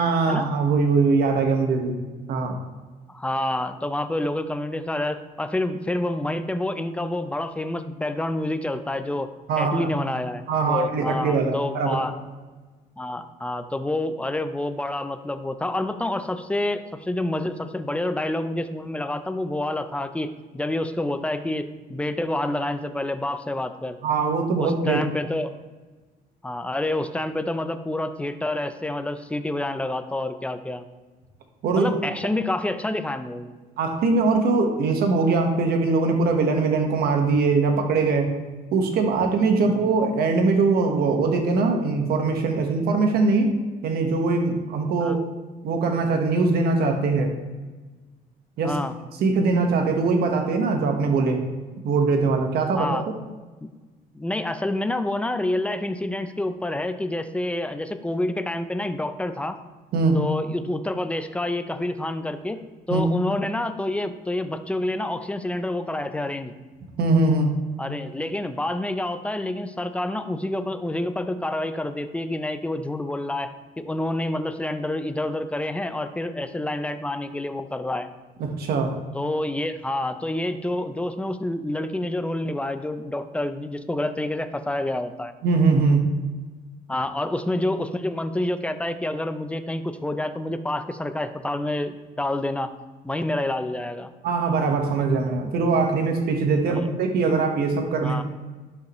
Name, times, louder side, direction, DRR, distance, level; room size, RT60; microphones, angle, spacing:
voice 1, 0.0-2.0 2.3-2.6 9.5-9.9 10.5-12.0 24.0-25.0 31.6-31.9 33.8-38.3 38.7-43.6 43.8-45.2 45.6-47.3 48.6-48.8 49.2-51.4 51.8-53.0 59.9-60.2 62.9-63.0 67.0-67.6 78.4-79.0 85.4-86.0 94.2-98.2, right 4 dB, 65° right, 4 dB, 1.4 m, -22 dB
voice 2, 3.1-9.3 9.6-12.1 13.0-24.0 24.6-25.5 26.4-30.8 31.7-33.6 39.6-39.9 45.0-45.2 48.6-48.9 52.8-53.0 53.6-53.7 54.1-59.6 60.1-62.6 62.9-66.5 67.8-78.1 79.1-85.3 86.9-92.7 93.0-94.1 96.7-96.9 98.0-98.2, left 1 dB, 5° left, 10 dB, 0.6 m, -28 dB
11.5 x 5.7 x 3.1 m, 1.3 s
cardioid pair, 110°, 17 cm